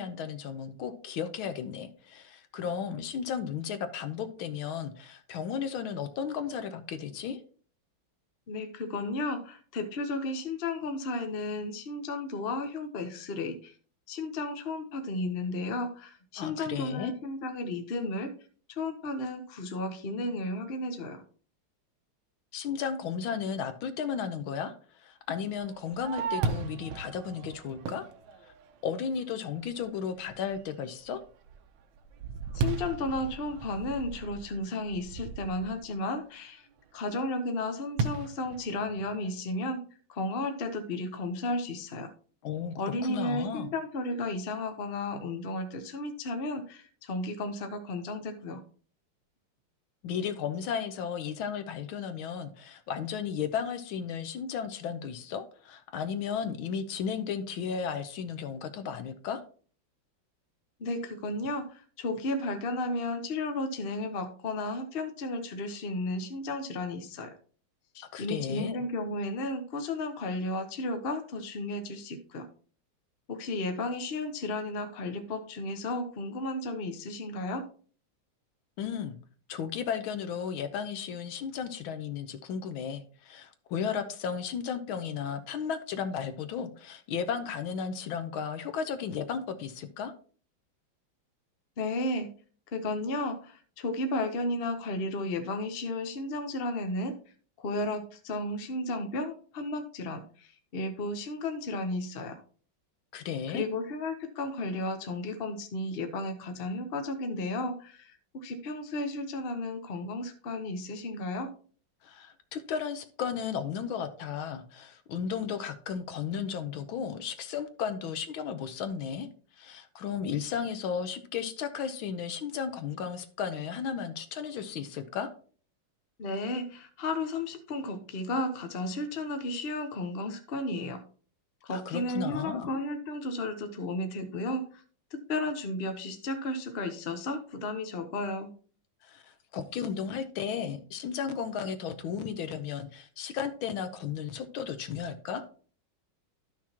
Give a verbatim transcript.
한다는 점은 꼭 기억해야겠네. 그럼 심장 문제가 반복되면 병원에서는 어떤 검사를 받게 되지? 네, 그건요. 대표적인 심장 검사에는 심전도와 흉부 엑스레이, 심장 초음파 등이 있는데요. 아, 심전도는 그래? 심장의 리듬을, 초음파는 구조와 기능을 확인해줘요. 심장 검사는 아플 때만 하는 거야? 아니면 건강할 때도 미리 받아보는 게 좋을까? 어린이도 정기적으로 받아야 할 때가 있어? 심전도나 초음파는 주로 증상이 있을 때만 하지만 가족력이나 선천성 질환 위험이 있으면 건강할 때도 미리 검사할 수 있어요. 어, 어린이는 그렇구나. 심장 소리가 이상하거나 운동할 때 숨이 차면 정기 검사가 권장되고요. 미리 검사해서 이상을 발견하면 완전히 예방할 수 있는 심장 질환도 있어? 아니면 이미 진행된 뒤에 알 수 있는 경우가 더 많을까? 네, 그건요. 조기에 발견하면 치료로 진행을 막거나 합병증을 줄일 수 있는 심장 질환이 있어요. 아, 이미 그래. 진행된 경우에는 꾸준한 관리와 치료가 더 중요해질 수 있고요. 혹시 예방이 쉬운 질환이나 관리법 중에서 궁금한 점이 있으신가요? 음, 조기 발견으로 예방이 쉬운 심장 질환이 있는지 궁금해. 고혈압성 심장병이나 판막 질환 말고도 예방 가능한 질환과 효과적인 예방법이 있을까? 네, 그건요. 조기 발견이나 관리로 예방이 쉬운 심장질환에는 고혈압성 심장병, 판막질환, 일부 심근질환이 있어요. 그래. 그리고 생활습관 관리와 정기검진이 예방에 가장 효과적인데요. 혹시 평소에 실천하는 건강습관이 있으신가요? 특별한 습관은 없는 것 같아. 운동도 가끔 걷는 정도고 식습관도 신경을 못 썼네. 그럼 일상에서 쉽게 시작할 수 있는 심장 건강 습관을 하나만 추천해 줄 수 있을까? 네, 하루 삼십 분 걷기가 가장 실천하기 쉬운 건강 습관이에요. 아, 걷기는 혈압과 그렇구나. 혈당 조절에도 도움이 되고요. 특별한 준비 없이 시작할 수가 있어서 부담이 적어요. 걷기 운동할 때 심장 건강에 더 도움이 되려면 시간대나 걷는 속도도 중요할까?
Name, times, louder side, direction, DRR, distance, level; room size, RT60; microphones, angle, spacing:
voice 1, 0.0-7.4 16.4-17.1 22.5-28.0 28.4-28.5 28.8-31.2 42.4-43.7 50.0-59.4 67.9-68.8 78.8-79.2 79.5-90.1 103.1-103.6 112.0-119.3 119.6-125.3 131.7-132.7 139.0-145.4, left 7 dB, 80° left, 10 dB, 1.6 m, -34 dB
voice 2, 8.5-13.7 14.1-18.3 18.7-21.2 32.5-36.7 36.9-39.8 40.1-42.1 42.8-48.6 60.8-67.3 68.2-72.5 73.3-77.6 91.8-92.3 92.7-97.2 97.6-102.4 103.5-111.5 126.2-131.0 131.6-134.8 135.3-138.5, left 2 dB, 45° left, 7 dB, 0.8 m, -33 dB
Fireworks, 25.6-29.1 29.6-29.7 30.2-30.6 31.0-35.9 38.0-39.3, right 4 dB, 75° right, 1.5 m, -36 dB
12.5 x 6.0 x 2.9 m, 0.43 s
omnidirectional pair, 2.2 m